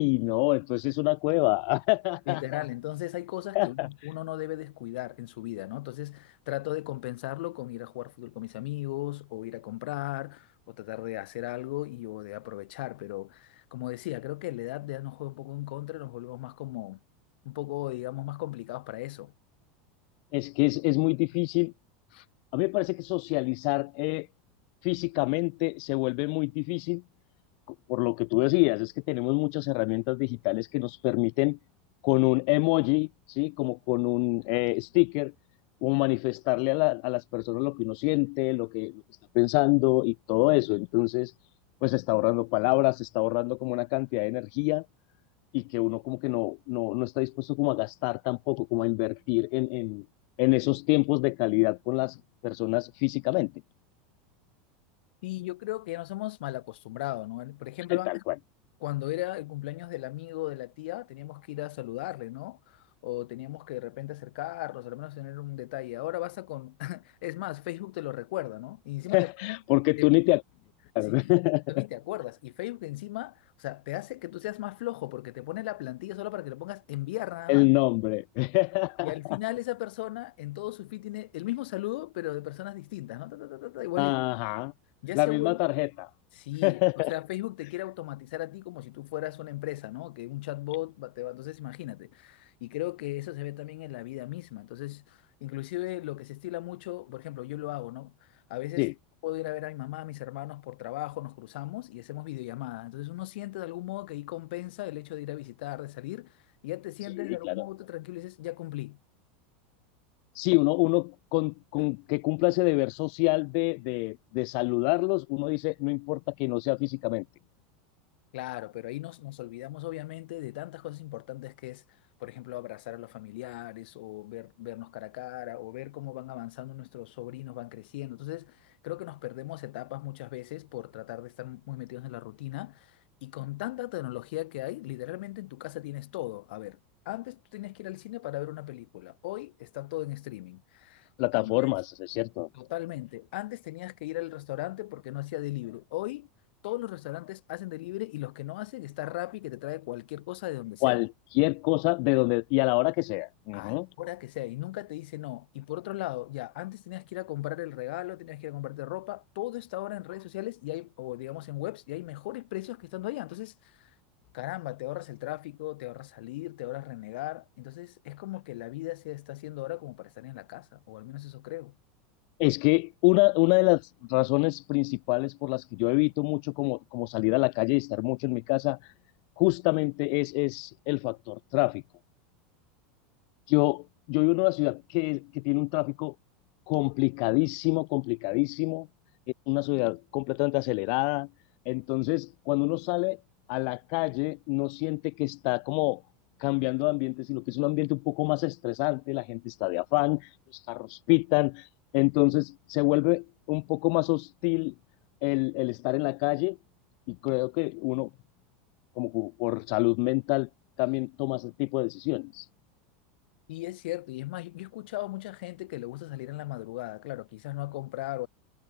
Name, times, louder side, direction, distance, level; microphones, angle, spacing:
voice 1, 0.0-2.4 3.5-3.9 20.3-21.7 22.5-24.3 24.8-27.0 27.9-31.6 32.0-35.3 35.8-39.0 39.3-41.3 41.8-44.8 45.5-50.0 50.4-52.2 52.4-53.5 57.9-58.3 69.1-70.4 70.9-71.8 77.5-79.1 84.0-84.7 85.1-86.1 86.6-87.1 98.8-98.9 107.2-107.7 110.3-117.2 141.2-142.5 150.8-153.9 172.4-178.9 179.4-181.8 183.5-186.1 186.7-188.9 189.5-191.3 191.7-193.2 193.5-196.0 196.4-204.7 205.2-206.6 207.1-208.1 209.0-210.5 210.8-212.5, left 40 dB or more, 50° left, 2.5 m, -26 dB
voice 2, 2.3-17.0 17.4-19.3 22.1-22.3 55.2-58.2 58.8-69.6 70.0-70.1 71.1-71.3 71.7-77.7 79.0-84.4 85.0-85.6 86.3-98.9 99.2-106.3 106.6-109.0 111.8-111.9 118.3-121.8 122.2-136.8 137.1-141.7 142.5-146.3 146.6-151.0 153.5-163.9 164.3-171.8 213.5-218.3, left 18 dB, 70° left, 5.8 m, -37 dB
supercardioid pair, 160°, 6 cm